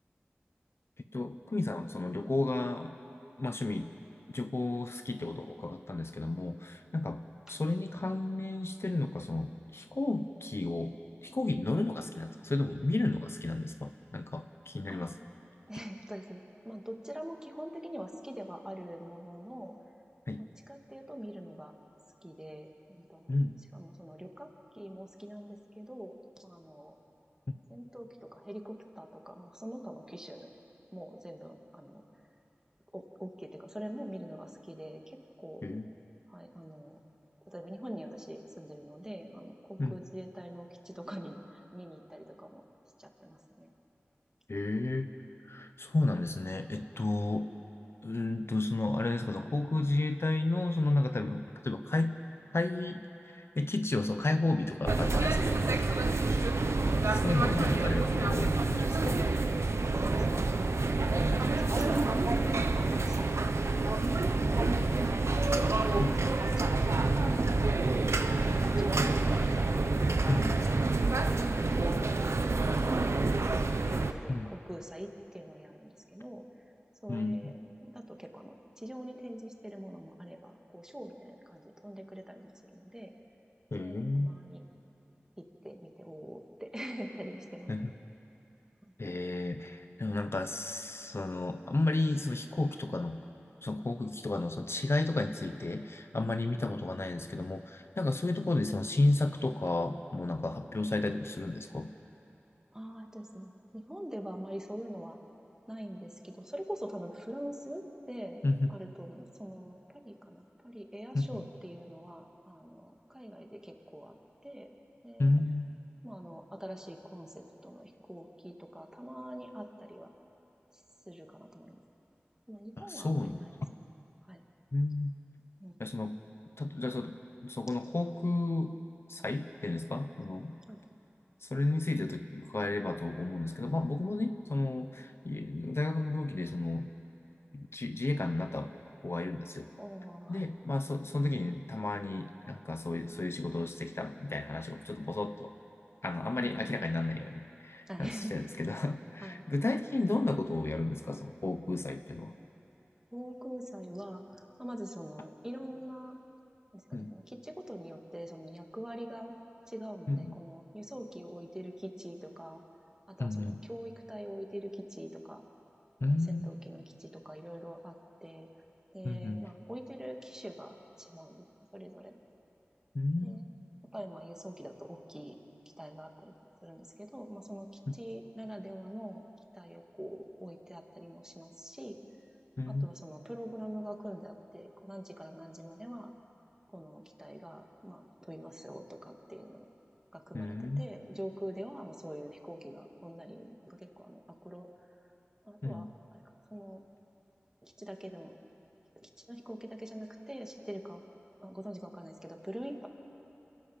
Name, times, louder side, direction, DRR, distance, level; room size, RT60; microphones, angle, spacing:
voice 1, 1.1-2.9 3.4-3.9 4.3-7.2 7.5-10.9 11.2-15.1 20.3-20.4 23.3-23.6 35.6-35.9 39.8-40.0 44.5-45.1 45.5-47.5 48.0-52.2 52.5-53.0 53.3-55.6 57.1-59.2 66.0-66.1 70.3-70.6 74.3-74.5 77.1-77.5 83.7-84.4 87.7-87.9 89.0-93.2 93.6-101.9 108.4-108.7 111.1-111.4 115.2-115.7 122.8-123.4 124.7-125.1 125.8-126.2 126.6-127.2 127.4-128.7 129.1-130.6 131.4-136.9 137.5-138.8 139.0-139.7 140.3-145.5 146.0-152.3 156.9-157.2 160.1-160.3 163.2-163.6 166.0-166.5 169.0-169.5 172.9-173.4 177.9-178.0 182.6-182.9 190.3-190.9 195.6-195.9, left 2 dB, 65° left, 8 dB, 1.0 m, -32 dB
voice 2, 14.9-15.2 15.7-19.8 20.4-21.7 22.2-23.3 23.7-27.0 27.7-30.5 30.9-32.0 32.9-35.6 36.3-37.0 37.5-42.6 43.0-43.7 55.2-55.3 55.9-56.4 59.8-70.9 71.3-72.2 72.6-73.3 73.9-76.4 77.0-77.5 77.8-83.1 83.8-84.6 85.4-87.7 88.8-88.9 102.7-105.2 105.7-108.4 108.7-114.2 114.4-114.7 115.0-115.3 116.0-120.1 121.1-121.8 122.5-123.6 124.3-124.4 125.6-125.8 130.7-130.8 139.8-140.5 146.4-146.7 147.9-148.3 149.2-149.4 153.1-156.2 156.7-159.4 159.7-162.6 163.1-165.4 166.0-168.5 168.9-171.4 171.7-172.1 173.2-173.4 173.9-175.4 175.8-176.3 176.6-177.7 177.9-179.2 179.5-182.0 182.7-186.1 186.7-189.7 190.1-194.7 195.4-195.9 196.1-196.8 197.6-198.3 199.0-201.0 201.4-202.9, equal, 15° right, 2 dB, 2.5 m, -45 dB
sound 1, 54.9-74.1, right 3 dB, 85° right, 0.9 m, -28 dB
27.5 x 18.0 x 7.5 m, 2.9 s
wide cardioid pair, 40°, 5 cm